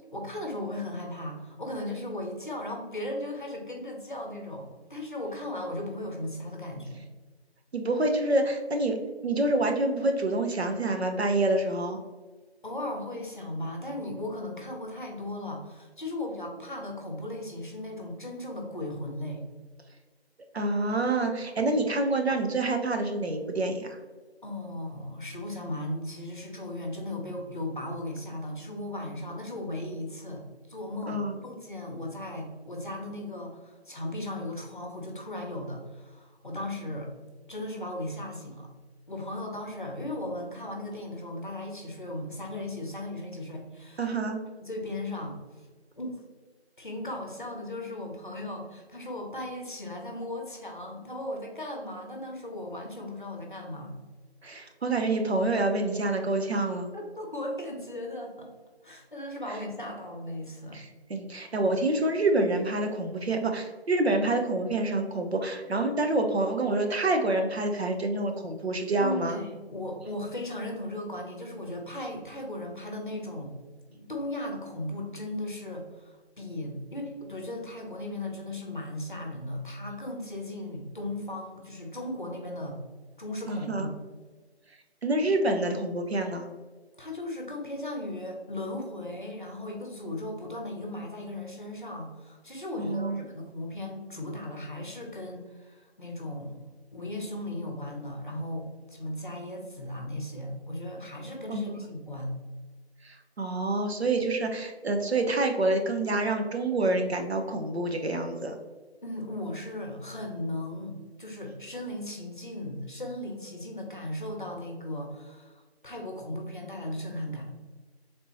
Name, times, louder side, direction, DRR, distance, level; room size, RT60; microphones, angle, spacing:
voice 1, 0.1-7.0 12.6-19.4 24.4-30.4 30.7-37.1 37.5-38.7 39.1-44.2 44.6-45.4 46.0-46.2 46.8-54.0 56.9-58.5 58.8-60.8 69.0-73.5 73.9-82.8 83.2-83.9 87.0-96.6 96.9-102.3 109.0-117.5, left 1 dB, 50° left, 1 dB, 0.8 m, -37 dB
voice 2, 7.7-9.0 9.2-12.0 20.5-24.0 31.1-31.3 44.0-44.4 54.4-56.9 60.7-69.4 83.5-83.9 85.0-86.5 92.8-93.2 101.5-101.7 103.0-108.5, right 2 dB, 70° right, 4 dB, 0.7 m, -27 dB
4.0 x 3.5 x 2.9 m, 1.3 s
figure-of-eight pair, 180°, 33 cm